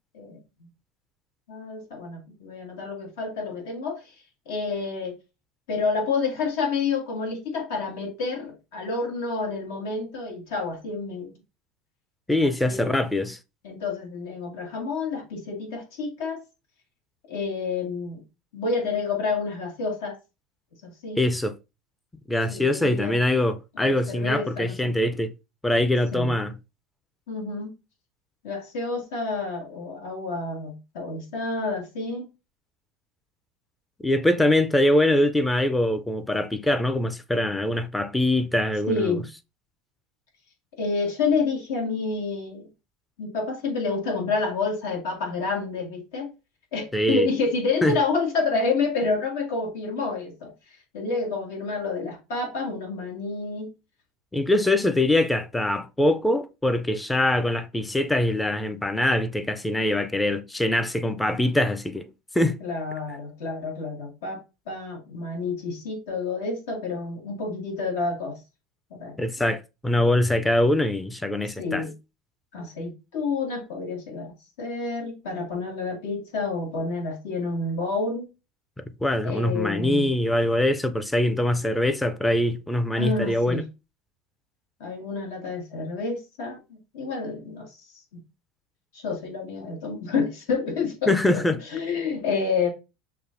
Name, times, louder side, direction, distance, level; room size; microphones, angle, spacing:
voice 1, 0.1-0.7 1.5-4.1 4.4-5.2 5.7-11.3 12.4-13.0 13.6-16.4 17.3-18.2 18.5-20.2 20.8-21.2 22.5-23.2 23.7-24.9 26.1-26.4 27.3-27.7 28.4-32.2 38.9-39.3 40.8-42.7 43.2-46.3 46.7-50.5 50.9-53.7 62.6-64.4 64.7-68.4 68.9-69.2 71.6-71.9 72.5-78.3 79.2-80.1 82.9-83.7 84.8-87.8 88.1-88.2 88.9-92.7, left 4 dB, 85° left, 1.8 m, -29 dB
voice 2, 12.3-13.4 21.2-21.5 22.3-25.3 25.6-26.6 34.0-39.2 46.9-47.3 47.8-48.0 54.3-62.6 69.2-71.9 79.0-83.6 91.1-91.6, left 1 dB, 10° left, 0.4 m, -23 dB
6.5 x 2.6 x 2.5 m
supercardioid pair, 120°, 0 cm